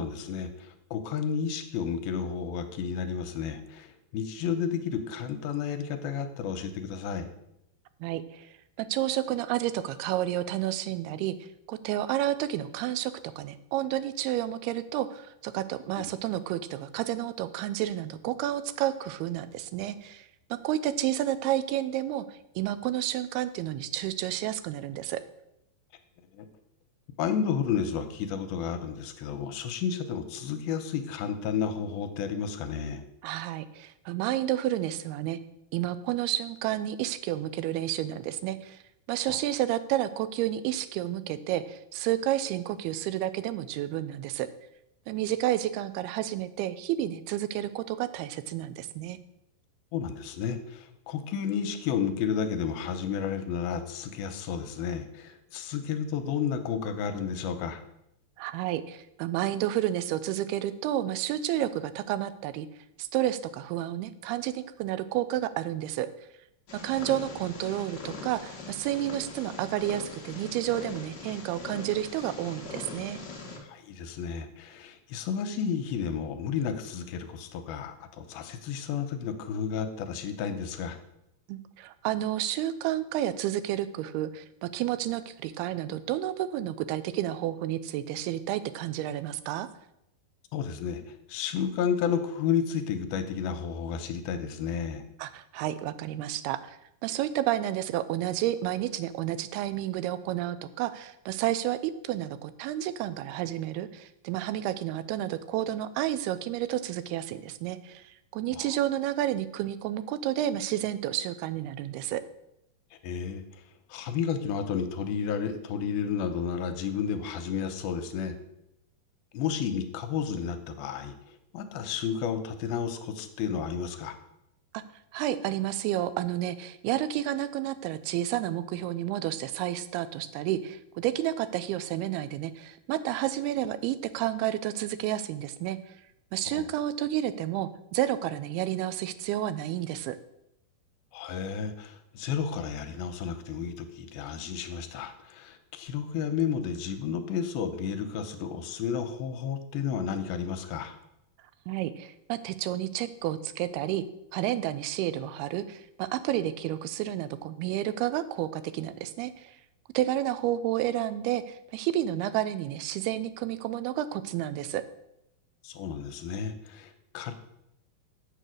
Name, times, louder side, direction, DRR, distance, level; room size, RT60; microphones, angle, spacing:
voice 1, 0.0-7.3 16.0-16.1 26.3-26.5 27.2-33.0 39.3-39.4 49.9-57.8 73.7-81.0 90.5-95.0 108.5-108.8 113.0-113.6 113.9-118.3 119.3-124.2 136.5-136.6 141.1-151.0 165.6-167.3, left 7 dB, 85° left, 8 dB, 2.5 m, -32 dB
voice 2, 8.0-8.5 8.8-25.2 33.2-35.4 35.7-38.8 39.1-44.5 45.1-49.2 58.4-62.7 63.0-66.1 66.7-73.2 81.5-89.7 95.2-112.2 124.7-124.8 125.1-136.0 136.3-140.2 151.7-154.0 154.3-159.6 159.9-164.8, right 13 dB, 90° right, 13 dB, 2.6 m, -30 dB
Purr, 66.7-73.6, left 4 dB, 55° left, 1.2 m, -41 dB
7.6 x 6.7 x 6.3 m, 0.81 s
omnidirectional pair, 4.4 m